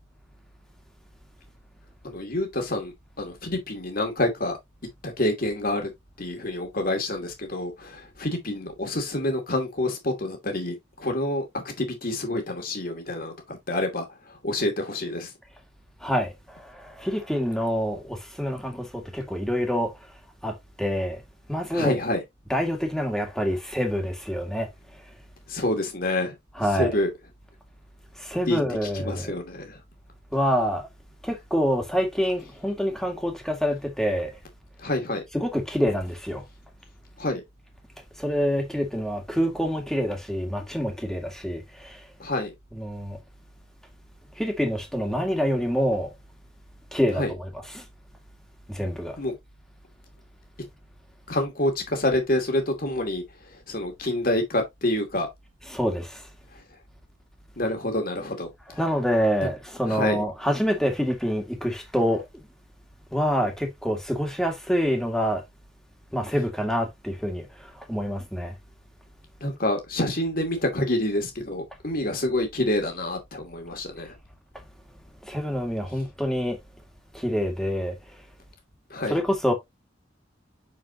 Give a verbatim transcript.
あの、ゆうたさん、あの、フィリピンに何回か行った経験があるっていうふうにお伺いしたんですけど、フィリピンのおすすめの観光スポットだったり、このアクティビティすごい楽しいよみたいなのとかってあれば教えてほしいです。はい。フィリピンのおすすめの観光スポット結構いろいろあって、まずはいはい。代表的なのがやっぱりセブですよね。そうですね。はい。セブ、セいいって聞きますブよね。は結構最近本当に観光地化されてて、はいはい。すごく綺麗なんですよ。はい。それ綺麗っていうのは空港も綺麗だし、街も綺麗だし、はい。あのフィリピンの首都のマニラよりも綺麗だとはい。思います。全部が。もうい観光地化されて、それとともに、その近代化っていうか、そうです。なるほど、なるほど。なのな、で、そはい。の、初めてフィリピン行く人は結構過ごしやすいのが、まあ、セブかなっていうふうに思いますね。なんか写真で見た限りですけど、海がすごい綺麗だなって思いましたね。セブの海は本当に綺麗で、それはい。こそ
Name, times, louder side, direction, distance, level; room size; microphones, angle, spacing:
voice 1, 2.0-4.6 5.0-5.9 6.2-15.3 21.7-22.2 25.5-26.3 26.7-27.1 28.5-29.8 34.8-35.2 37.2-37.4 42.2-42.5 47.1-47.3 49.2-49.3 51.3-53.2 53.7-55.3 57.6-58.5 59.4-59.5 59.9-60.2 69.4-74.1 78.9-79.2, left 1 dB, 50° left, 2.5 m, -27 dB
voice 2, 16.0-16.3 16.7-19.9 20.4-20.5 20.8-21.2 21.5-22.0 22.5-24.7 26.6-26.9 28.3-29.3 30.3-30.8 31.2-34.3 35.3-36.4 38.2-41.6 42.8-43.2 44.4-46.1 46.9-47.2 47.8-47.9 48.7-49.2 55.7-56.1 58.8-62.2 63.1-65.4 66.1-67.4 67.9-68.5 75.3-76.6 77.2-78.0 79.1-79.5, equal, 5° left, 1.9 m, -26 dB
6.7 x 6.5 x 2.8 m
head